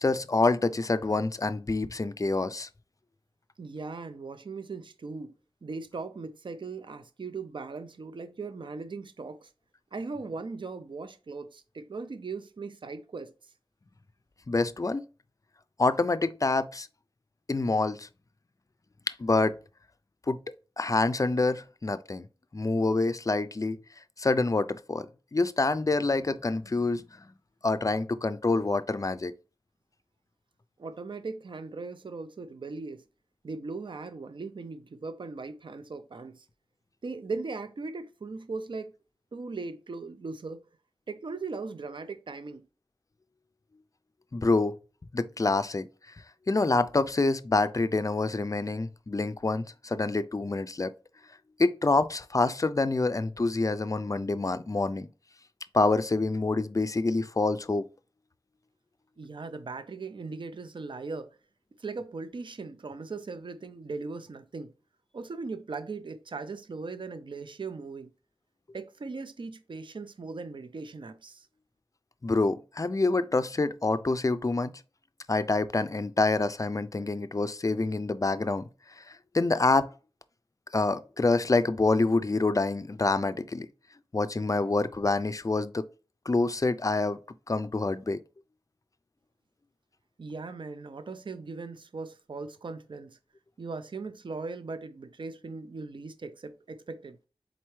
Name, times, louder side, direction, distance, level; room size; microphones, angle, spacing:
voice 1, 0.0-2.7 14.5-15.0 15.8-16.9 17.5-18.1 19.2-19.6 20.3-20.4 20.8-22.3 22.5-23.8 24.2-25.1 25.3-27.0 27.6-29.3 44.3-44.7 45.1-45.9 46.5-50.9 51.6-55.1 55.7-57.8 72.2-74.7 75.3-78.7 79.0-79.9 80.7-83.7 84.1-85.8 86.3-87.2 87.5-88.2, left 3 dB, 35° left, 0.4 m, -26 dB
voice 2, 3.6-5.3 5.6-9.5 9.9-13.5 30.8-33.0 33.4-36.5 37.0-38.9 39.3-40.7 41.1-42.7 59.2-61.4 61.8-64.7 65.1-68.1 68.7-71.5 90.2-93.2 93.6-97.2, right 4 dB, 60° right, 0.4 m, -39 dB
4.3 x 3.9 x 3.1 m
wide cardioid pair, 70°, 9 cm